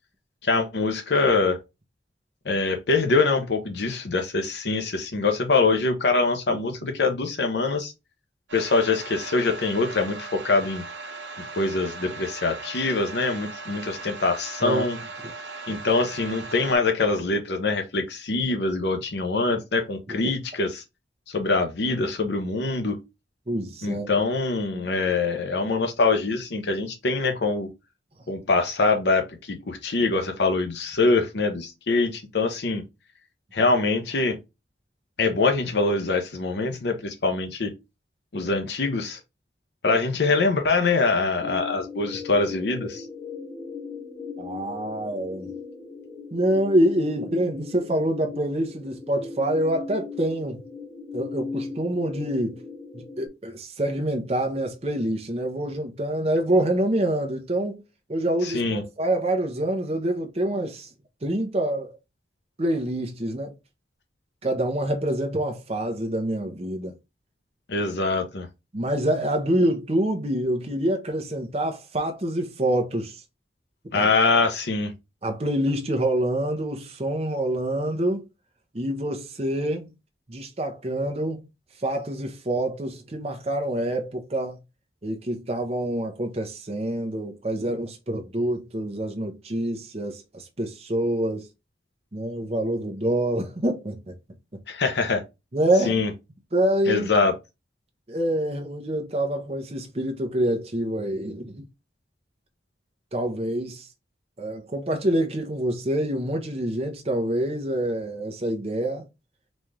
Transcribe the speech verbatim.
que a música é, perdeu, né, um pouco disso, dessa essência, assim, igual você falou, hoje o cara lança a música, daqui a duas semanas o pessoal já esqueceu, já tem outra, é muito focado em, em coisas depreciativas, né, muito, muita ostentação, É, então, assim, não tem mais aquelas letras, né, reflexivas, igual tinham antes, né, com críticas sobre a vida, sobre o mundo, pois é. então é, é uma nostalgia, assim, que a gente tem, né, com com o passado da época que curtia, igual você falou aí do surf, né, do skate. Então, assim, realmente é bom a gente valorizar esses momentos, né, principalmente os antigos, para a gente relembrar, né, a- a- as boas histórias vividas. Ah, é. Não, e, e tem- você falou da playlist do Spotify, eu até tenho. Eu, eu costumo de, de, eh, segmentar minhas playlists, né? Eu vou juntando, aí eu vou renomeando. Então, eu já uso o Sim, Spotify há vários anos, eu devo ter umas trinta playlists, né? Cada uma representa uma fase da minha vida. exato. Mas a, a do YouTube, eu queria acrescentar fatos e fotos. Ah, sim. A playlist rolando, o som rolando e você destacando fatos e fotos que marcaram época e que estavam acontecendo, quais eram os produtos, as notícias, as pessoas, né, o valor do dólar, né? Sim, Daí, exato. é, onde eu estava com esse espírito criativo aí. Talvez, eh, compartilhei aqui com você e um monte de gente, talvez, eh, essa ideia.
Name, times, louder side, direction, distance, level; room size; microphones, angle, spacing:
voice 1, 0.4-1.6 2.5-7.9 8.5-10.8 11.6-15.0 15.7-20.8 21.3-23.0 23.8-27.7 28.3-32.8 33.5-34.4 35.2-37.7 38.3-39.2 39.8-43.1 58.4-58.8 67.7-68.5 73.9-74.9 94.7-95.2 95.8-96.1 96.9-97.3, left 3 dB, 75° left, 0.6 m, -24 dB
sound 1, 8.5-16.8, right 3 dB, 90° right, 0.7 m, -38 dB
voice 2, 23.5-24.1 24.7-24.9 44.4-45.5 46.3-50.6 51.1-52.6 52.9-57.8 58.1-60.9 61.2-61.9 62.6-63.5 64.4-66.9 68.7-73.2 73.9-74.1 75.2-78.2 78.7-79.9 80.3-81.4 81.8-84.6 85.0-91.5 92.1-94.1 95.5-96.0 96.5-97.1 98.1-101.6 103.1-103.9 104.4-109.1, right 1 dB, 35° right, 0.7 m, -26 dB
sound 2, 41.4-53.3, left 5 dB, 10° left, 0.7 m, -38 dB
4.1 x 2.4 x 3.2 m
head